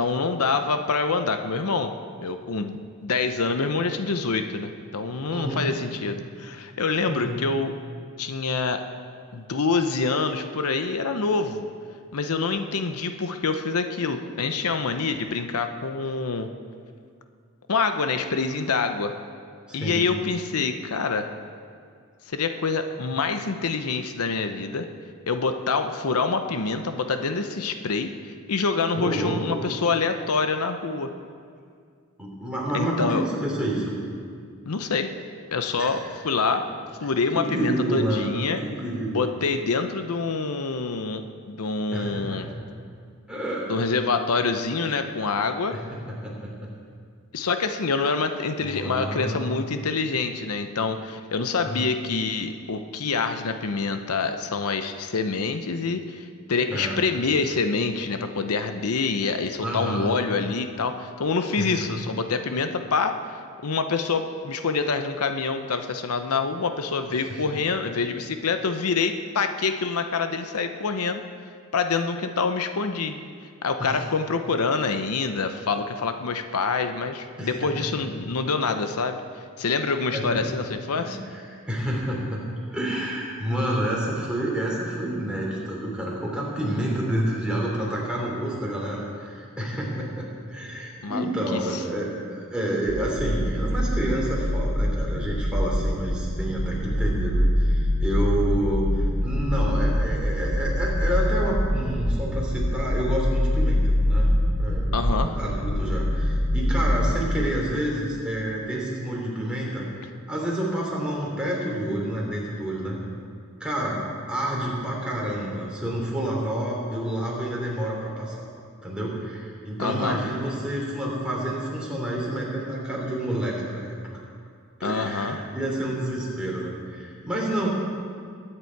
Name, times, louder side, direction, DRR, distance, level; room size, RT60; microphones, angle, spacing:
voice 1, 0.0-1.9 2.2-7.7 8.2-8.8 9.3-11.7 12.1-16.5 17.7-19.1 19.7-21.3 22.3-24.9 25.3-31.1 32.7-33.2 34.7-35.1 35.5-36.6 37.0-38.6 39.1-42.5 43.7-45.8 47.3-63.2 63.6-71.2 71.7-73.1 73.6-79.2 79.6-81.2 91.0-91.8 104.9-105.4 119.8-120.2 124.8-125.4, left 4 dB, 90° left, 8 dB, 0.7 m, -26 dB
voice 2, 5.3-5.6 7.1-7.4 19.7-20.1 29.0-29.6 32.2-34.0 35.8-35.9 37.0-38.3 38.6-39.2 41.9-42.4 43.3-43.7 45.7-46.7 48.6-49.5 51.6-51.8 56.6-57.0 59.6-60.2 61.6-61.9 67.1-67.4 73.8-74.0 77.4-77.7 80.1-80.4 81.0-104.3 104.6-113.0 113.6-118.3 118.8-124.0 124.8-127.7, right 1 dB, 5° right, -4 dB, 3.1 m, -29 dB
sound 1, 92.9-107.1, equal, 60° left, 3.3 m, -24 dB
21.5 x 10.0 x 4.6 m, 2.2 s
head